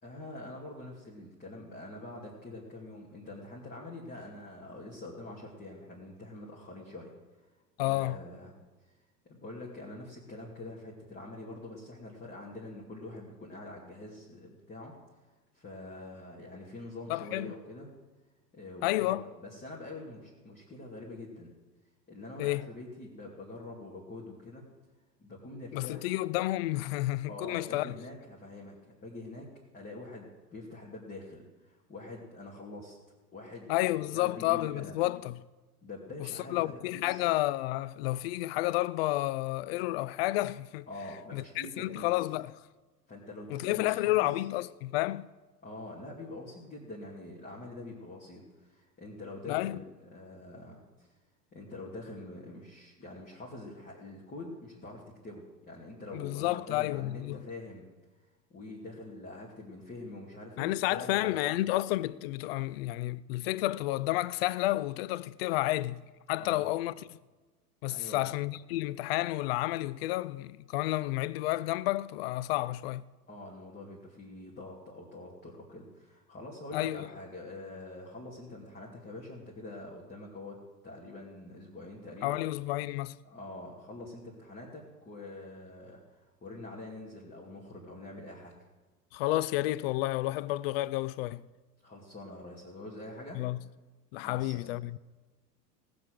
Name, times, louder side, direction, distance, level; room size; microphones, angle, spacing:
voice 1, 0.0-7.1 7.8-8.5 8.8-8.9 9.2-14.9 15.5-17.9 18.5-21.5 22.1-24.6 25.2-26.1 27.3-29.5 29.7-33.0 33.3-35.0 35.8-37.2 40.9-42.1 43.1-44.3 45.6-51.1 51.5-57.9 58.5-61.5 66.4-66.7 67.9-68.3 73.3-80.6 80.8-82.4 83.2-88.6 91.8-93.4 94.2-94.7, left 2 dB, 20° left, 2.6 m, -45 dB
voice 2, 7.8-8.2 17.1-17.5 18.8-19.2 22.4-22.7 25.7-27.9 33.7-35.4 36.5-40.9 41.3-42.5 43.5-45.3 49.5-49.8 56.1-57.4 60.6-66.0 66.3-67.0 67.8-73.0 76.7-77.0 82.2-83.2 89.1-91.4 93.3-93.6 94.1-95.0, left 17 dB, 40° left, 0.4 m, -31 dB
18.0 x 7.0 x 6.3 m
figure-of-eight pair, 85°, 49 cm